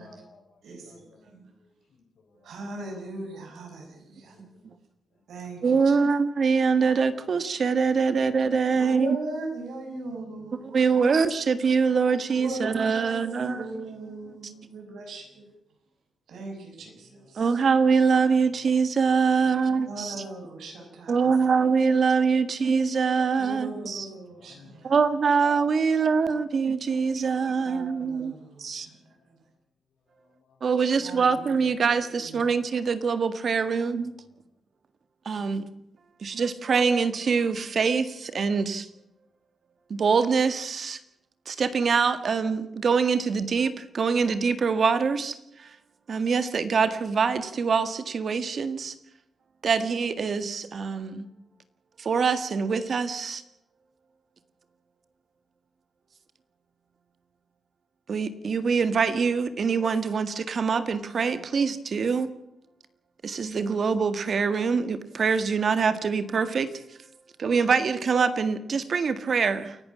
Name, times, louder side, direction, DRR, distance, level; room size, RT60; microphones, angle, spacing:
voice 1, 0.0-2.6 4.2-4.8 5.1-5.2 6.6-7.0 7.8-8.2 9.9-10.5 12.5-13.3 13.5-15.1 16.8-17.4 18.7-18.8 19.4-20.3 20.6-20.9 22.0-22.1 24.2-25.0 26.0-28.2 28.5-29.3 30.0-30.7 33.6-33.7 34.0-34.5, left 3 dB, 70° left, -5 dB, 6.6 m, -60 dB
voice 2, 0.6-1.4 2.4-4.3 5.3-5.8 8.7-11.0 12.4-15.4 16.3-17.6 19.9-21.3 23.4-24.9 27.6-29.0 31.0-31.4 32.3-32.4, right 2 dB, 85° right, 3 dB, 7.1 m, -39 dB
voice 3, 5.6-9.2 10.6-13.7 14.4-14.5 17.4-20.2 21.1-24.1 24.8-28.3 28.6-28.9 30.6-34.1 35.3-35.7 36.2-38.9 39.9-41.0 41.5-45.7 46.1-48.9 49.6-51.3 52.0-53.4 58.1-62.3 63.2-66.7 67.4-69.8, right 5 dB, 50° right, 11 dB, 1.8 m, -24 dB
28.5 x 12.0 x 8.6 m, 0.82 s
wide cardioid pair, 140°, 0 cm